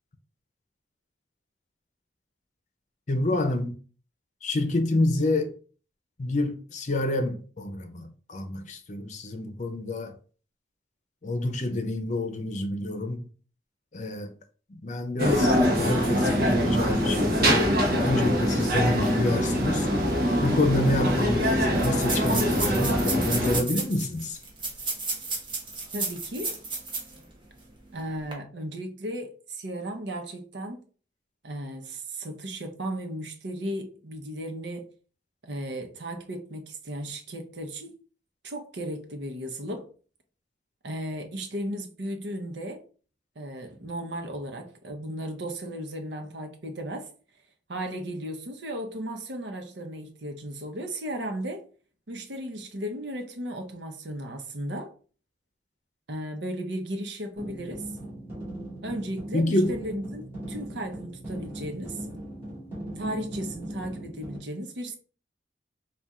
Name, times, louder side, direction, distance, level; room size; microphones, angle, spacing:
voice 1, 3.1-3.7 4.4-5.5 6.2-10.2 11.2-13.2 13.9-14.3 14.7-19.9 20.4-24.4 59.3-59.7, left 2 dB, 45° left, 0.6 m, -28 dB
sound 1, 15.2-23.6, equal, 60° right, 0.9 m, -23 dB
sound 2, 20.7-20.8 21.0-21.1 21.7-27.2 27.6-27.7 28.2-28.3, right 3 dB, 30° right, 1.1 m, -32 dB
voice 2, 25.9-26.5 27.9-30.8 31.4-34.9 35.4-37.9 38.4-39.9 40.8-42.8 43.4-47.1 47.7-51.6 52.1-54.9 56.1-57.9 58.8-62.1 63.0-64.9, right 1 dB, 85° right, 0.8 m, -35 dB
sound 3, 57.3-64.4, right 1 dB, 15° right, 1.9 m, -38 dB
4.2 x 2.4 x 3.6 m
head